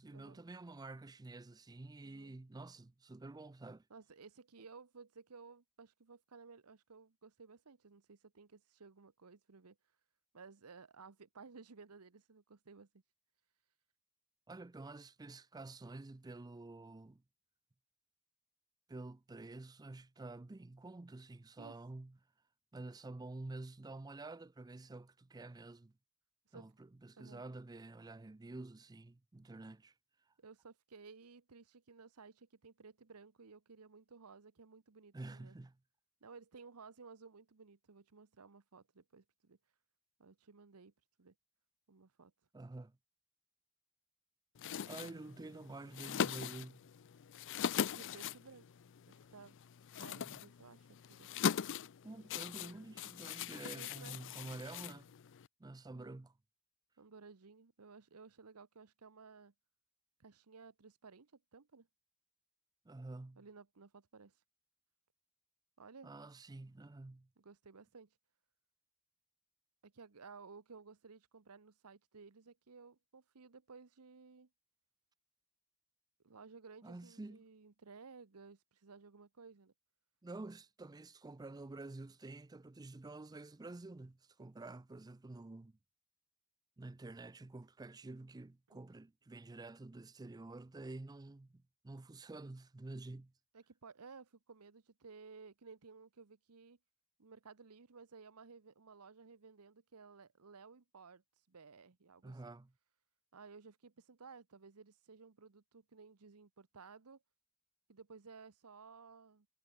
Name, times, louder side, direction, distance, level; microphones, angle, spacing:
voice 1, 0.0-3.9 14.5-17.2 18.9-22.2 22.7-25.9 26.5-29.9 35.1-35.8 42.5-43.0 44.9-46.8 50.1-50.4 52.0-55.1 55.6-56.3 62.9-63.4 66.0-67.3 76.8-77.5 80.2-85.8 86.8-93.3 102.2-102.7, right 2 dB, 15° right, 0.4 m, -49 dB
voice 2, 2.0-2.3 3.9-9.8 10.3-13.0 21.6-21.7 26.5-26.7 27.2-27.4 30.4-35.6 36.2-39.6 40.2-40.9 41.2-41.3 41.9-42.3 47.6-48.7 49.1-49.6 50.0-51.3 53.8-54.2 55.9-56.2 57.0-59.5 60.2-61.9 63.4-64.3 65.8-66.1 67.4-68.1 69.8-74.5 76.2-79.7 84.4-84.5 88.7-88.8 93.5-96.8 97.2-101.2 101.5-102.4 103.3-107.2 107.9-109.5, right 4 dB, 80° right, 1.0 m, -57 dB
sound 1, 44.5-55.5, left 8 dB, 55° left, 0.5 m, -41 dB
head